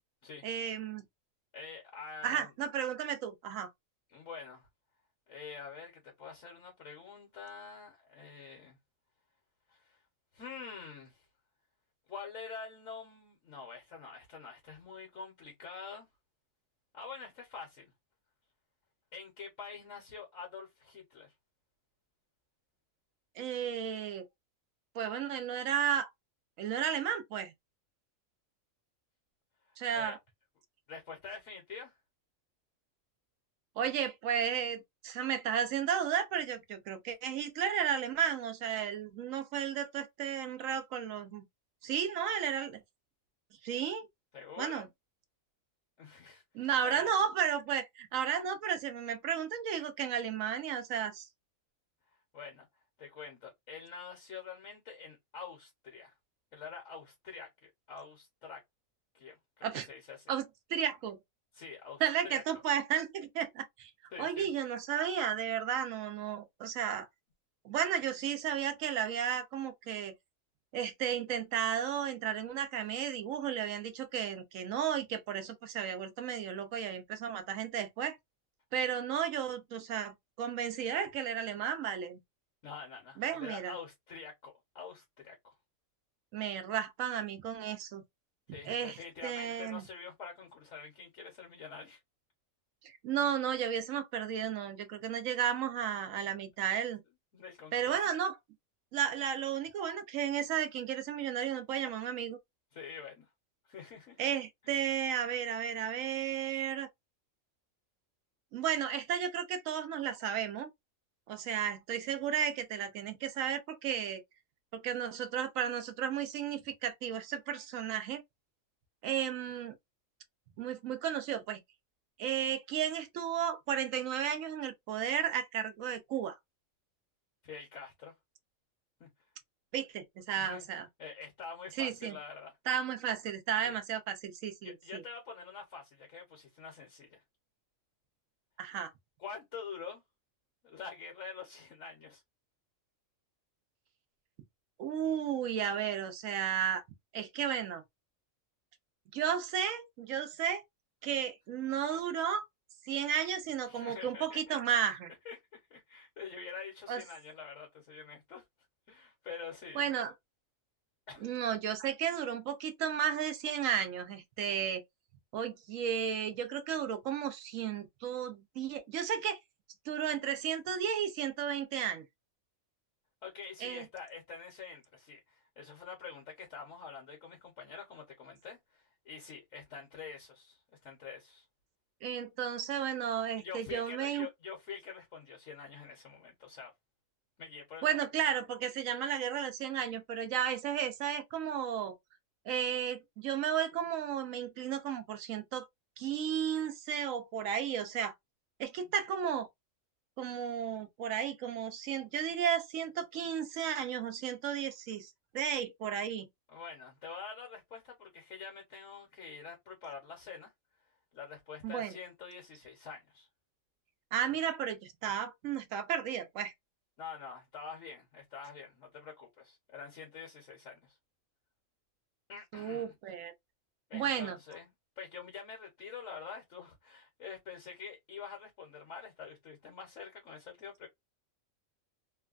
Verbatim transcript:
Sí. Eh, Eh, ah, ajá, no, pregúntame tú. Ajá. bueno, eh, a ver, que te puedo hacer una pregunta. Eh, hmm, ¿cuál era el nombre? No, esta no, esta no, esta es muy complicada. Ah, bueno, esta es fácil. ¿En qué país nació Adolf Hitler? Eh, pues bueno, él no era, él no era alemán, pues. O Eh, sea, ¿Respuesta definitiva? oye, pues, o sea, me estás haciendo dudar, pero yo, yo creo que Hitler era alemán, o sea, él no fue el de todo este enredo con los... Sí, no, él era... Sí, ¿Segura? bueno, no, ahora no, pero pues, ahora no, pero si me preguntan, yo digo que en Alemania, o sea, Bueno, te cuento. Él nació realmente en Austria. Él era austriaco. Austraquio. Creo que se dice así. austriaco. Sí, Dale que tú austriaco. puedes. Sí, Oye, sí. yo no sabía, de verdad, no, no, o sea, bueno, yo sí sabía que él había como que este intentado entrar en una academia de dibujo, y le habían dicho que, que no, y que por eso pues se había vuelto medio loco y había empezado a matar gente después. Pero no, yo, o sea, convencida de que él era alemán, vale. No, no, no. ¿Ves? Él era Mira, austriaco. Austriaco. me raspan a mí con eso. Sí, definitivamente Este, no servimos para concursar en quién quiere ser millonario. no, no, ya hubiésemos perdido, no, yo creo que no llegamos a, a la mitad del, Del pero bueno, concurso. no, la, la, lo único bueno es que en esa de quién quiere ser millonario no puede llamar a un amigo. Sí, bueno. Este, a ver, a ver, a ver. Bueno, esta yo creo que todos nos la sabemos. O sea, estoy segura de que te la tienes que saber porque, porque nosotros, para nosotros es muy significativo este personaje, em, muy, muy conocido, pues. Eh, ¿quién estuvo cuarenta y nueve años en el poder a cargo de Cuba? Fidel Castro. ¿Viste? O sea, o sea, Eh, Estaba muy sí, fácil, sí. la verdad. Estaba muy fácil, estaba Sí. demasiado fácil, sí, Yo, sí, yo te sí. voy a poner una fácil, ya que me pusiste una sencilla. Ajá. ¿Cuánto duró la guerra de los cien años? Uy, a ver, o sea, es que bueno, yo sé, yo sé que no duró cien años, sino como que un poquito más. Yo hubiera dicho O cien s- años, la verdad, te soy honesto. Pero sí. bueno, no, yo sé que duró un poquito más de cien años. Este, oye, yo creo que duró como ciento diez. Yo sé que duró entre ciento diez y ciento veinte años. Ok, sí, Eh, está, está en ese entre, sí. Eso fue una pregunta que estábamos hablando ahí con mis compañeros, como te comenté. Y sí, está entre esos. Está entre esos. entonces, bueno, Yo este, fui el yo que, re- me, yo, yo fui el que respondió cien años en ese momento. O sea, me guié por el bueno, número. claro, porque se llama la Guerra de los Cien Años, pero ya esa, es- esa es como, eh, yo me voy como, me inclino como por ciento quince o por ahí, o sea, es que está como, como por ahí, como cien, yo diría ciento quince años o ciento dieciséis, por ahí. Bueno, te voy a dar la respuesta porque es que ya me tengo que ir a preparar la cena. La respuesta es Bueno, ciento dieciséis años. ah, mira, pero yo estaba, no estaba perdida, pues. No, no, estabas bien, estabas bien, no te preocupes. Eran ciento dieciséis años. Súper. Bueno, Entonces, pues yo ya me retiro, la verdad. Estuvo, eh, pensé que ibas a responder mal, estuviste más cerca con ese último pre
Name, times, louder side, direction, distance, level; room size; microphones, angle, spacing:
voice 1, 0.4-1.0 2.2-3.7 23.4-24.3 24.9-26.1 26.6-27.5 29.8-30.2 33.8-41.4 41.8-42.8 43.6-44.1 44.6-44.9 46.5-51.3 59.6-59.9 60.3-60.4 60.7-61.2 62.0-63.9 64.2-67.1 67.6-70.1 70.7-78.2 78.7-82.2 83.2-83.8 86.3-88.0 88.7-89.8 92.8-97.0 97.7-98.4 98.9-102.4 104.2-106.9 108.5-110.7 111.3-114.2 114.7-118.2 119.0-119.7 120.6-121.6 122.2-126.4 129.7-130.9 131.8-132.2 132.7-135.0 138.6-138.9 144.8-146.8 147.1-147.8 149.1-150.6 151.0-152.4 152.8-155.1 156.9-157.0 159.8-160.1 161.2-164.8 165.3-169.4 169.9-172.0 173.6-173.8 182.0-184.3 187.8-192.0 192.5-195.7 196.0-198.1 198.6-199.5 200.2-206.3 211.6-211.9 214.1-216.5 222.5-223.3 223.9-224.4, right 9 dB, 80° right, 1.0 m, -33 dB
voice 2, 1.5-2.5 4.1-4.7 5.3-8.8 9.7-10.0 10.3-11.3 12.1-16.1 16.9-17.9 19.1-21.3 29.7-30.2 30.9-32.0 44.3-44.9 46.0-47.1 52.3-52.7 53.0-56.1 56.5-57.5 57.9-58.6 59.1-60.3 61.5-62.4 64.1-64.5 82.6-85.5 88.5-92.0 97.3-97.7 102.7-103.3 103.7-104.3 127.4-128.1 129.0-129.1 130.4-130.7 131.0-132.5 133.6-133.8 134.6-137.2 139.2-140.0 140.6-142.2 151.1-151.2 151.7-152.0 153.7-154.6 155.2-158.4 158.9-159.8 161.1-161.2 173.2-181.5 183.4-186.7 187.4-187.9 206.5-210.5 211.1-213.3 217.0-221.0 222.3-222.9 223.9-224.7 225.0-230.9, left 6 dB, 70° left, 1.3 m, -46 dB
3.1 x 2.2 x 2.4 m
omnidirectional pair, 1.4 m